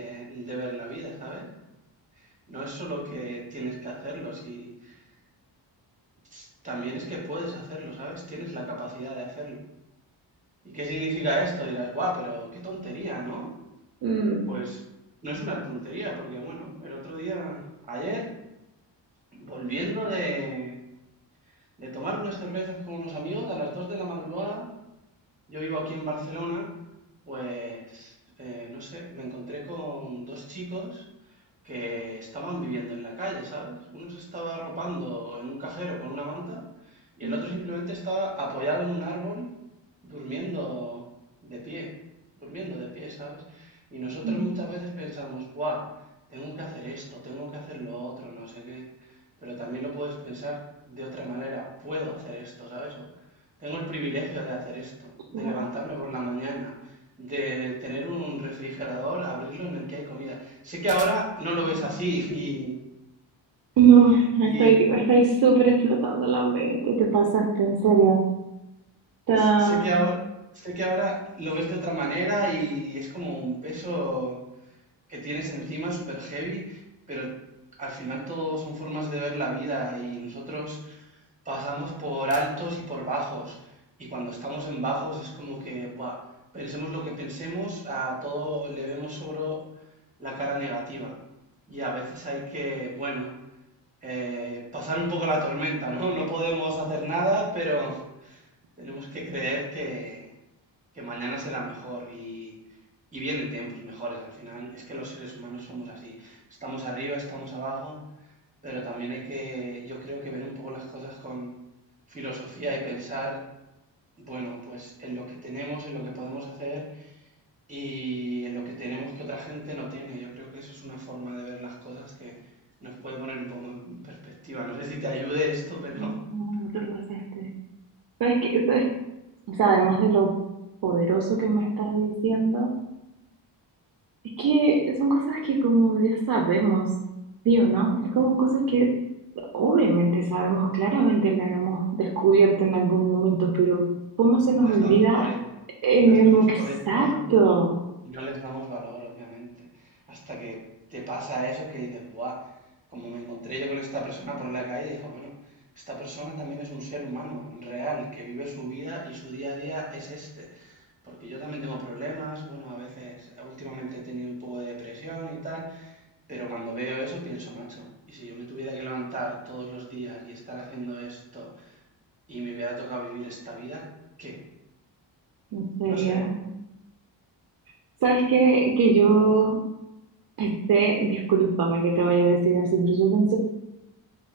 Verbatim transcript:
de ver la vida, ¿sabes? No es solo que tienes que hacerlo, si también es que puedes hacerlo, ¿sabes? Tienes la capacidad de hacerlo. ¿Y qué significa esto? Dirás, guau, pero qué tontería, ¿no? Mm. Pues no es una tontería, porque bueno, el otro día, ayer, volviendo de, de tomar unas cervezas con unos amigos a las dos de la madrugada, yo vivo aquí en Barcelona, pues, eh, no sé, me encontré con dos chicos que estaban viviendo en la calle, ¿sabes? Uno se estaba arropando en un cajero con una manta y el otro simplemente estaba apoyado en un árbol durmiendo de pie, durmiendo de pie, ¿sabes? Y nosotros muchas veces pensamos, guau, tengo que hacer esto, tengo que hacer lo otro, no sé qué, pero también lo puedes pensar de otra manera, puedo hacer esto, ¿sabes? Tengo el privilegio de hacer esto, de levantarme por la mañana, de tener un refrigerador, abrirlo en el que hay comida. Sé que ahora no lo ves así y... No, estoy, estoy súper explotando la mente, te pasaste, en serio. Sé que, ahora, sé que ahora lo ves de otra manera y, y es como un peso que tienes encima súper heavy, pero al final todo son formas de ver la vida y nosotros pasamos por altos y por bajos. Y cuando estamos en bajos es como que, buah, pensemos lo que pensemos, a todo le vemos solo la cara negativa. Y a veces hay que, bueno, eh, pasar un poco la tormenta, ¿no? No podemos hacer nada, pero tenemos que creer que, que mañana será mejor y, y vienen tiempos mejores al final. Es que los seres humanos somos así. Estamos arriba, estamos abajo, pero también hay que, yo creo que ver un poco las cosas con filosofía y pensar, bueno, pues en lo que tenemos, en lo que podemos hacer y en lo que tenemos que otra gente no tiene. Yo creo que eso es una forma de ver las cosas que nos puede poner un poco en perspectiva. No sé si te ayude esto, pero no. No, te pasaste. ¿Sabes qué? ¿Sabes? O sea, además de lo poderoso que me estás diciendo, es que son cosas que como ya sabemos, digo, ¿no? Es como cosas que obviamente sabemos, claramente las hemos descubierto en algún momento, pero ¿cómo se nos olvida en el exacto? No les damos valor, obviamente, hasta que te pasa eso que dices, guau, como me encontré yo con esta persona por la calle, digo, bueno, esta persona también es un ser humano, real, que vive su vida y su día a día es este. Porque yo también tengo problemas, bueno, a veces, últimamente he tenido un poco de depresión y tal, pero cuando veo eso pienso, macho, y si yo me tuviera que levantar todos los días y estar haciendo esto y me hubiera tocado vivir esta vida, ¿qué? ¿En serio? ¿Sabes qué? Que yo, este, discúlpame que te vaya a decir así, pero yo pensé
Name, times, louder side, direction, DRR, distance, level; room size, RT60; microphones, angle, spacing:
voice 1, 0.0-1.5 2.2-5.0 6.3-9.6 10.6-13.5 14.5-14.8 15.2-18.3 19.3-20.8 21.8-24.7 25.5-26.7 27.3-31.0 31.6-39.5 40.0-41.0 41.4-41.9 42.4-45.8 46.3-53.1 53.6-62.8 64.4-64.7 69.4-70.2 70.5-74.4 75.1-77.3 77.8-83.7 84.0-86.2 86.5-89.8 90.2-91.1 91.7-93.3 94.0-98.5 98.8-100.3 100.9-102.6 103.1-108.3 108.6-111.5 112.1-113.4 114.2-117.2 117.7-122.3 122.8-126.1 144.6-145.4 146.0-147.2 148.0-150.6 150.9-152.5 152.9-166.0 166.3-171.8 172.3-173.8 174.2-174.4 175.8-176.4, right 1 dB, 15° right, -2 dB, 0.9 m, -33 dB
voice 2, 14.0-14.5 37.2-37.4 44.2-44.5 55.3-55.5 61.6-61.8 63.8-68.2 69.3-70.0 126.0-127.5 128.2-128.9 129.5-130.3 130.8-132.7 134.4-136.9 137.4-138.9 139.5-143.9 144.2-145.3 145.8-146.6 146.9-147.8 175.5-176.3 178.0-179.6 180.4-183.4, right 4 dB, 50° right, -1 dB, 0.5 m, -21 dB
4.9 x 2.1 x 2.4 m, 0.93 s
wide cardioid pair, 115°, 45 cm